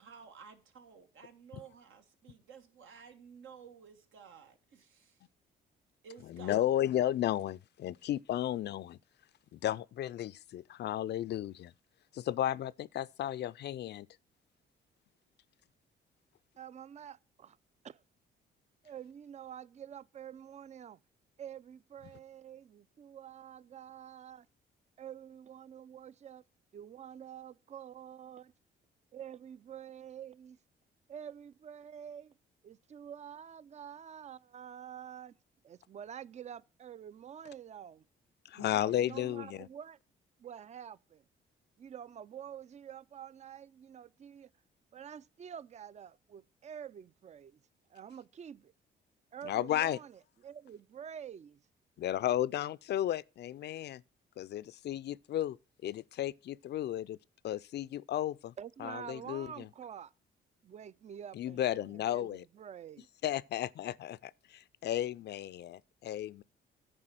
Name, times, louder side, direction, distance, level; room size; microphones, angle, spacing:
voice 1, 0.0-5.2 6.0-6.6, right 6 dB, 80° right, 1.6 m, -54 dB
voice 2, 6.3-9.0 9.5-11.7 12.1-14.1 38.4-39.7 49.4-50.0 52.0-54.0 54.4-55.6 55.8-57.2 57.4-58.5 58.8-59.7 61.3-62.4 63.2-66.4, left 12 dB, 60° left, 0.4 m, -34 dB
voice 3, 16.6-17.6 17.8-18.0 18.8-21.0 21.4-24.5 25.0-26.4 26.7-28.5 29.1-30.6 31.1-32.4 32.6-35.4 35.6-38.1 38.5-40.0 40.4-41.2 41.8-44.5 44.9-47.6 47.9-48.7 49.3-51.6 58.6-60.1 60.6-63.1, right 9 dB, 35° right, 0.4 m, -48 dB
9.8 x 4.8 x 7.5 m
cardioid pair, 90°, 20 cm